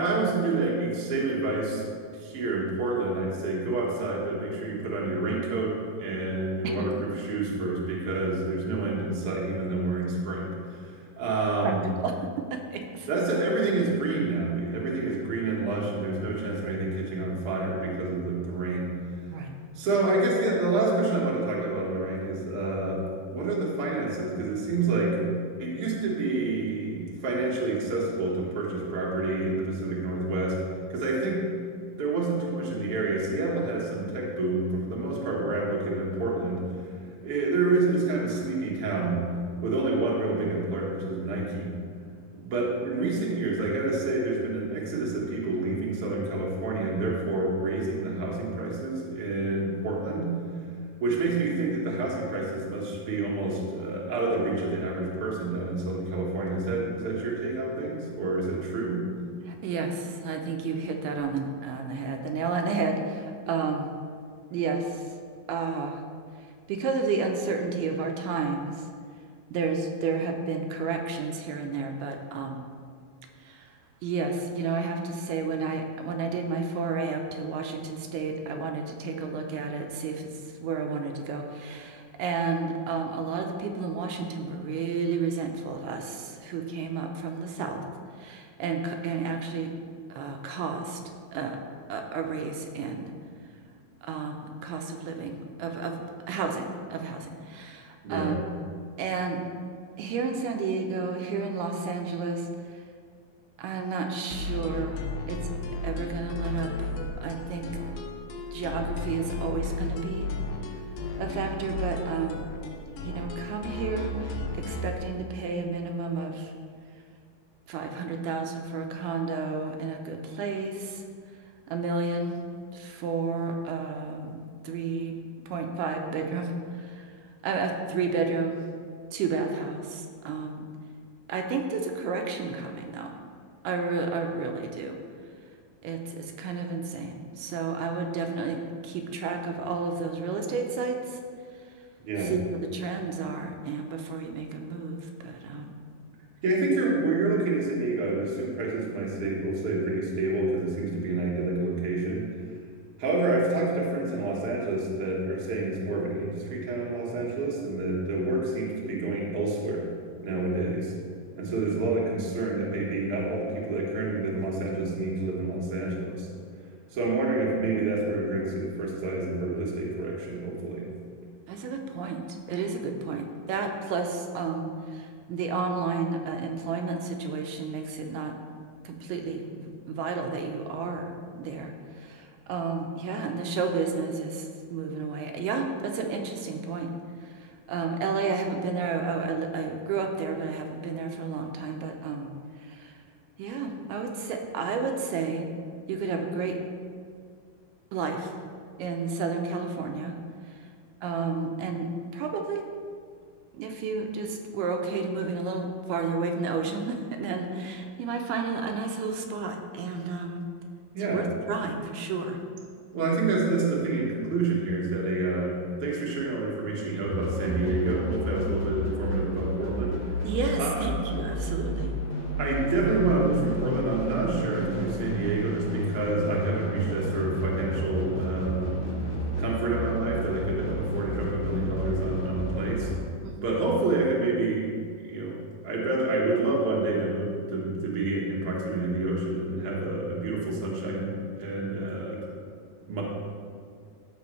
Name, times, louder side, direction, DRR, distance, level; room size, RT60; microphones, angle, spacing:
voice 1, 0.0-1.8 2.1-11.9 13.1-18.9 19.7-25.2 25.6-30.6 30.9-31.4 32.0-36.9 37.2-39.2 39.6-41.8 42.4-50.3 51.0-59.0 98.0-98.3 142.1-142.3 146.4-152.3 153.0-159.9 160.2-160.9 161.3-166.3 166.9-170.9 210.9-211.3 212.9-220.2 220.6-220.9 222.4-228.8 229.4-232.9 233.4-235.4 235.6-242.2 242.9-243.0, right 3 dB, 60° right, -3 dB, 1.5 m, -28 dB
voice 2, 11.6-12.1 12.5-13.1 19.3-19.6 59.5-63.9 64.5-65.1 65.5-66.0 66.7-68.9 69.5-72.6 73.4-73.7 74.0-87.8 88.2-89.7 90.1-91.0 91.3-91.6 91.9-93.1 94.0-96.0 96.3-96.6 96.9-98.4 99.0-99.4 100.0-102.5 103.6-105.0 105.3-105.4 105.8-106.9 107.2-107.7 108.5-110.3 111.2-112.4 113.0-114.4 114.6-116.5 117.7-121.0 121.7-122.4 122.7-125.1 125.5-127.1 127.4-128.7 129.1-130.7 131.3-133.2 133.6-135.0 135.8-141.2 142.2-145.8 171.5-178.3 178.8-186.9 187.2-192.3 192.6-193.0 193.4-195.5 195.9-196.6 197.9-198.3 198.8-200.2 200.5-200.6 201.0-201.9 202.1-202.6 203.5-210.4 211.1-212.4 220.2-222.0 233.2-233.5, right 4 dB, 85° right, 4 dB, 2.6 m, -31 dB
sound 1, 104.3-115.0, left 2 dB, 75° left, 2.2 m, -34 dB
sound 2, 217.0-233.0, equal, 40° left, 0.9 m, -31 dB
13.5 x 5.2 x 3.2 m, 2.1 s
omnidirectional pair, 4.5 m